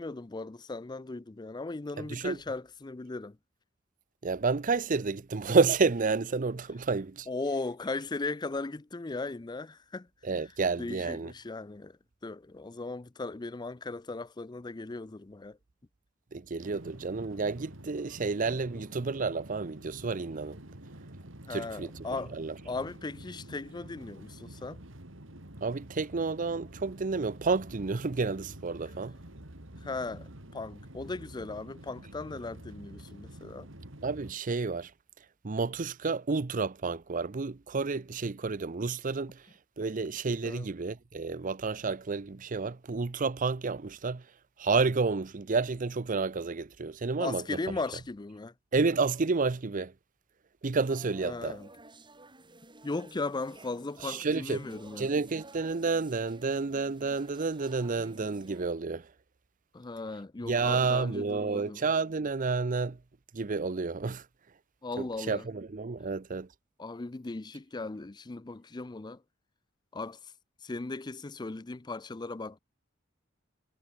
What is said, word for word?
bilmiyordum bu arada. Senden duydum yani ama Ya inanın birkaç düşün. şarkısını bilirim. Ya ben Kayseri'de gittim konserine, yani sen oradan pay biç. Oo, Kayseri'ye kadar gittim ya yine. Evet, geldi yani. Değişikmiş yani. De- O zaman bu tar- benim Ankara taraflarına da geliyordur baya. E, geliyordur canım. Ya gitti şeylerle, YouTuber'larla falan videosu var İnna'nın. He. Türk A- YouTuber'larla. Abi peki hiç tekno dinliyor musun sen? Abi teknodan çok dinlemiyorum. Punk dinliyorum genelde sporda falan. He, punk. O da güzel abi. Punk'tan neler dinliyorsun mesela? Abi şey var. Matuşka Ultra Punk var. Bu Kore şey Kore diyorum. Rusların böyle şeyleri Ha. gibi, e, vatan şarkıları gibi bir şey var. Bu Ultra Punk yapmışlar. Harika olmuş. Gerçekten çok fena gaza getiriyor. Senin var mı aklına Askeri punk marş şarkı? gibi mi? Evet, askeri marş gibi. Bir kadın söylüyor hatta. Ha. Yok ya, ben fazla punk Şöyle bir şey. dinlemiyorum ya. Gibi oluyor. Ha, yok abi, daha önce Yağmur duymadım. çağdı gibi oluyor. Allah Çok şey Allah. yapamadım ama evet, evet. Abi bir değişik geldi. Şimdi bakacağım ona. Abi senin de kesin söylediğin parçalara bak.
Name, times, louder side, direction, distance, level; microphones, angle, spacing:
voice 1, 0.0-3.4 7.3-10.1 10.4-10.5 10.8-15.6 18.6-18.8 21.5-24.8 29.8-33.7 40.4-40.7 47.2-48.5 51.2-51.7 52.8-55.1 59.7-61.8 64.8-65.5 66.8-69.2 69.9-70.3 70.6-72.6, left 3 dB, 20° left, 0.5 m, -37 dB
voice 2, 2.0-2.4 4.2-7.3 10.2-11.3 16.3-20.6 21.5-21.9 22.3-22.5 25.6-29.2 34.0-34.9 35.4-39.4 39.8-44.2 44.6-47.6 48.7-49.9 50.6-51.6 54.0-54.6 55.0-59.1 60.5-63.0 63.3-64.2 65.0-66.5, right 4 dB, 40° right, 0.6 m, -30 dB
sound 1, 16.6-34.3, right 1 dB, 75° right, 3.4 m, -48 dB
sound 2, 50.8-58.7, right 2 dB, 25° right, 6.6 m, -52 dB
head